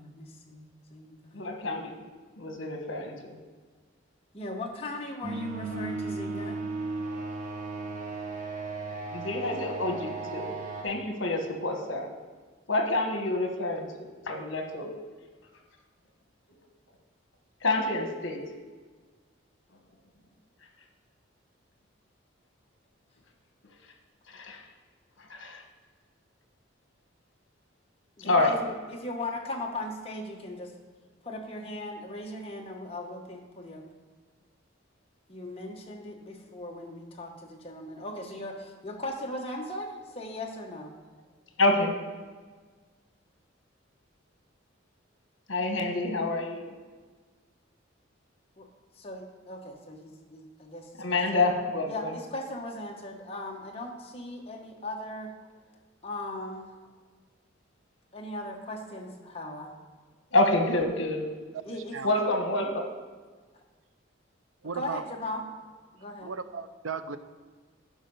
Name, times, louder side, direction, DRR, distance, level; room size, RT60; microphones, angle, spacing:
voice 1, 0.0-1.4 4.3-6.6 28.2-30.7 31.2-33.8 35.3-40.9 48.6-48.7 48.9-51.2 51.9-55.3 56.0-56.7 58.1-59.7 61.6-62.2 64.6-65.4 65.9-66.3, left 1 dB, 30° left, 0 dB, 1.2 m, -38 dB
voice 2, 1.3-1.9 2.4-3.4 9.1-10.5 10.8-12.1 12.7-14.9 17.6-18.4 24.3-24.6 25.3-25.6 28.2-28.5 41.6-41.9 45.5-46.7 51.0-52.1 60.3-61.3 62.0-62.8, left 2 dB, 75° left, 4 dB, 1.3 m, -27 dB
sound 1, 5.2-10.8, right 3 dB, 40° right, 1.3 m, -35 dB
voice 3, 61.7-62.1 64.6-65.0 66.2-67.2, right 5 dB, 85° right, 11 dB, 0.6 m, -36 dB
11.5 x 5.2 x 5.4 m, 1.5 s
head